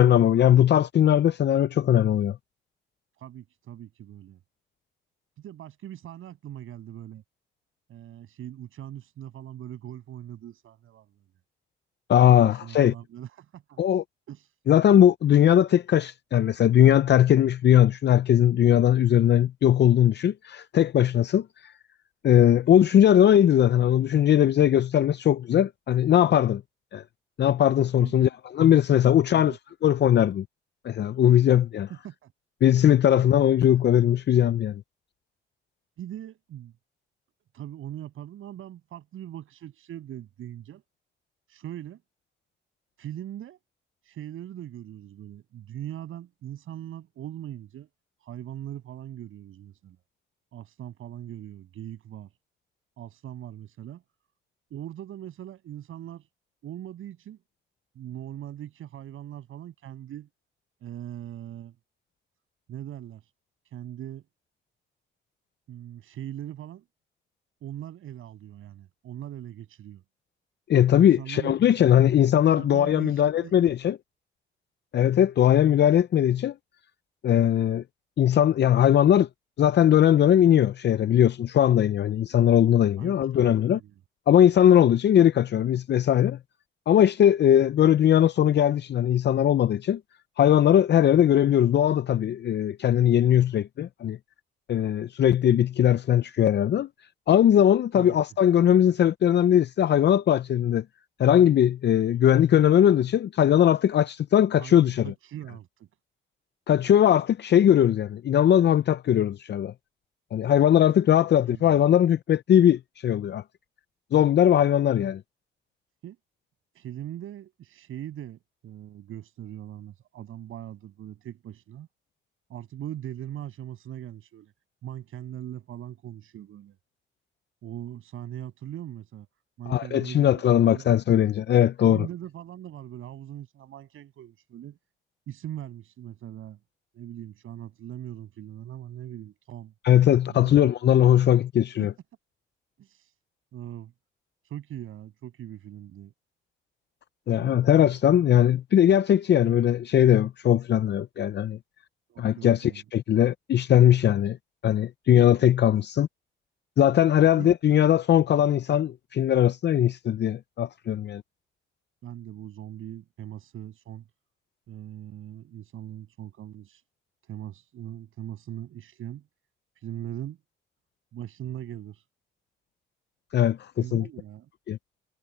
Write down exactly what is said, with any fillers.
Ama yani bu tarz filmlerde senaryo çok önemli oluyor. Tabii ki, tabii ki böyle. Bir de başka bir sahne aklıma geldi böyle. Ee, şeyin uçağın üstünde falan böyle golf oynadığı sahne var böyle. Aa şey o zaten bu dünyada tek kaş yani mesela dünya terk edilmiş bir dünya düşün. Herkesin dünyadan üzerinden yok olduğunu düşün. Tek başınasın. Ee, o düşünce her zaman iyidir zaten. O düşünceyi de bize göstermesi çok güzel. Hani ne yapardın? Yani, ne yapardın sorusunun cevabından birisi mesela uçağın üstünde golf oynardın. Mesela bu bir cevap yani. Will Smith tarafından oyunculukla verilmiş bir cevap yani. Bir de tabii onu yapardım ama ben farklı bir bakış açısıyla de değineceğim. Şöyle, filmde şeyleri de görüyoruz böyle. Dünyadan insanlar olmayınca hayvanları falan görüyoruz mesela. Aslan falan görüyor, geyik var, aslan var mesela. Orada da mesela insanlar olmadığı için normaldeki hayvanlar falan kendi ee, ne derler? Kendi hmm, şeyleri falan onlar ele alıyor yani. Onlar ele geçiriyor. E tabii şey İnsanlar olduğu için hani insanlar doğaya kendi müdahale işlerini etmediği için evet evet doğaya müdahale etmediği için e, insan yani hayvanlar zaten dönem dönem iniyor şehre biliyorsun. Şu anda iniyor. Hani insanlar olduğunda da iniyor. tabii Az ki dönem hala dönem. iniyor. Ama insanlar olduğu için geri kaçıyor ves- vesaire. Ama işte e, böyle dünyanın sonu geldiği için hani insanlar olmadığı için hayvanları her yerde görebiliyoruz. Doğa da tabii e, kendini yeniliyor sürekli. Hani e, sürekli bitkiler falan çıkıyor her yerden. Aynı zamanda tabii Tabii ki. aslan görmemizin sebeplerinden birisi de hayvanat bahçelerinde herhangi bir e, güvenlik önlemi olmadığı için hayvanlar artık açlıktan kaçıyor Aynen dışarı. kaçıyor artık. Kaçıyor ve artık şey görüyoruz yani. İnanılmaz bir habitat görüyoruz dışarıda. Hani hayvanlar artık rahat rahat yaşıyor. Hayvanların hükmettiği bir şey oluyor artık. Zombiler ve hayvanlar yani. Ki filmde şeyi de e, gösteriyorlar mesela. Adam bayağıdır böyle tek başına. Artık böyle delirme aşamasına gelmiş öyle. Mankenlerle falan konuşuyor böyle. O sahneyi hatırlıyor musun mesela? Aa, evet Mankenlerle şimdi hatırladım bak konuşuyor. sen söyleyince. Evet doğru. Filmde de falan da var böyle havuzun içine manken koymuş böyle. İsim vermiş mesela. Ne bileyim şu an hatırlamıyorum filmden ama ne bileyim Tom, Evet evet hatırlıyorum. Onlarla hoş vakit geçiriyor. Ee, çok iyi ya. Çok iyi bir filmdi. Ya, evet her açıdan yani bir de gerçekçi yani böyle şey de yok. Şov falan da yok yani hani Yok gayet yok gerçekçi yani. şekilde işlenmiş yani. Hani dünyada tek kalmışsın. Zaten herhalde dünyada son kalan insan filmler arasında en iyisidir diye hatırlıyorum yani. Ben de bu zombi teması son eee insanlığın son kalmış temasını, temasını işleyen filmlerin başında gelir. Evet Güzel kesinlikle. ya.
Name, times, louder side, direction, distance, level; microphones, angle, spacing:
voice 1, 0.0-2.4 12.1-12.9 13.8-14.0 14.7-21.7 22.2-26.6 26.9-27.0 27.4-30.4 30.8-31.9 32.6-34.8 70.7-74.0 74.9-76.5 77.2-77.8 78.2-79.3 79.6-83.8 84.3-86.4 86.9-90.0 90.4-94.2 94.7-96.9 97.3-100.8 101.2-105.1 106.7-109.7 110.3-113.4 114.1-115.2 129.7-132.1 139.8-141.9 147.3-151.6 152.2-154.4 154.6-156.1 156.8-161.2 173.3-174.0 174.7-174.8, left 10 dB, 55° left, 0.6 m, -20 dB
voice 2, 3.2-4.4 5.4-7.2 7.9-11.1 12.2-13.8 14.3-14.5 28.0-28.3 29.3-29.6 31.9-32.3 36.0-36.7 37.5-40.8 41.5-42.0 43.0-43.6 44.0-47.9 48.2-50.0 50.5-52.3 53.0-54.0 54.7-56.3 56.6-57.4 58.0-60.3 60.8-61.7 62.7-63.3 63.7-64.2 65.7-66.8 67.6-70.0 70.9-72.1 72.5-73.5 83.0-83.9 97.9-98.2 104.5-105.9 111.2-111.8 116.0-116.2 116.7-121.9 122.5-124.5 124.8-126.8 127.6-129.3 129.6-130.9 131.8-134.8 135.3-136.6 136.9-139.7 140.3-140.7 141.8-141.9 142.8-143.1 143.5-143.9 144.4-146.1 147.4-147.7 152.1-152.8 157.3-157.5 162.0-164.0 164.7-166.8 167.2-169.2 169.8-170.4 171.1-172.0 173.8-174.5, right 11 dB, 80° right, 7.5 m, -40 dB
cardioid pair, 75°, 21 cm